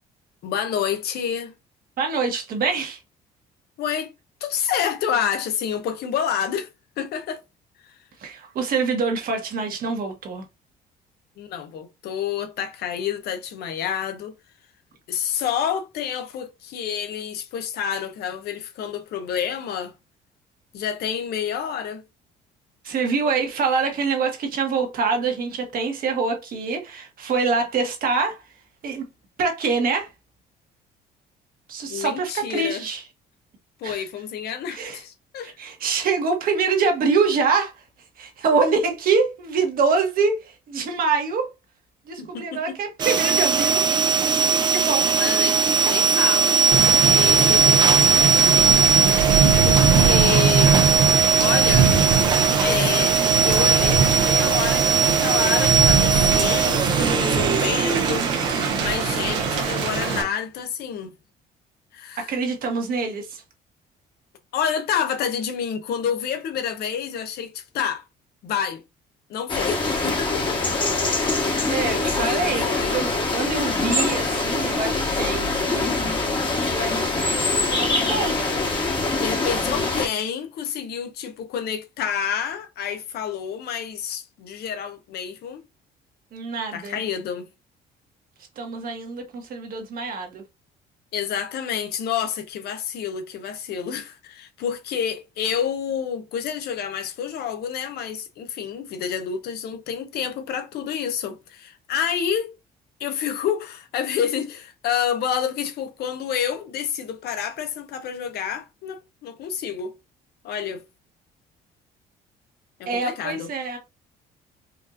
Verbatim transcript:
Boa noite. Boa noite, tudo bem? Oi, tudo certo, eu acho, assim, um pouquinho bolado. O servidor do Fortnite não voltou. Não, voltou, tá caído, tá desmaiado. Só o tempo que eles postaram que tava verificando o problema já tem meia hora. Você viu aí falar daquele negócio que tinha voltado, a gente até encerrou aqui, foi lá testar. E pra quê, né? S- Só pra ficar Mentira. triste. Foi, fomos enganados. Chegou o primeiro de abril já. Eu olhei aqui, vi doze de maio, descobri agora que é primeiro de abril. Que bom. Mas nem, nem fala. Nem sobre isso. Porque, olha, é, eu olhei, fiquei meia hora que eles falaram que tava sim, resolvendo, mas, gente, demora nada. Então, assim. Acreditamos neles? Olha, eu tava, tadinha de mim. Quando eu vi a primeira vez, eu achei que, tipo, tá, vai. Não foi. É, eu falei, quando eu, quando eu vi, assim, eu achei que vai De repente, alguém conseguiu, tipo, conectar, aí falou, mas de geral mesmo, tá nada. caído. Estamos ainda com o servidor desmaiado. Exatamente. Nossa, que vacilo, que vacilo. Porque eu gostaria de jogar mais que eu jogo, né? Mas, enfim, vida de adultas não tem tempo pra tudo isso. Aí eu fico, às vezes, ah, bolada, porque, tipo, quando eu decido parar pra sentar pra jogar, não, não consigo. Olha, é É, pois complicado. é.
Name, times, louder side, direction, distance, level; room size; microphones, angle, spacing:
voice 1, 0.4-1.5 3.8-4.1 4.4-6.7 7.0-7.4 7.8-7.9 11.4-14.3 15.1-19.9 20.7-22.0 31.9-32.8 33.8-35.5 42.2-42.8 45.2-48.6 49.6-50.8 51.4-51.9 52.6-61.1 61.9-62.3 64.5-68.0 68.4-68.8 69.3-70.6 71.9-73.0 79.2-85.6 86.7-87.5 91.1-102.5 103.0-109.9 110.4-110.8 112.8-113.5, left 8 dB, 70° left, 0.8 m, -28 dB
voice 2, 2.0-3.0 8.2-10.4 22.8-28.5 28.8-29.1 29.4-30.1 31.7-33.1 33.8-34.1 34.7-35.0 35.4-37.8 38.2-41.5 42.0-43.9 44.7-45.1 62.2-63.4 71.7-75.9 76.6-78.6 79.1-79.6 86.3-87.0 88.6-90.4 112.9-113.8, right 4 dB, 60° right, 1.3 m, -25 dB
sound 1, 43.0-60.3, right 5 dB, 25° right, 0.4 m, -20 dB
Thunder / Rain, 46.7-60.2, right 5 dB, 90° right, 1.1 m, -22 dB
sound 2, 69.5-80.1, left 3 dB, 30° left, 1.2 m, -24 dB
4.6 x 2.5 x 2.5 m
cardioid pair, 110°, 17 cm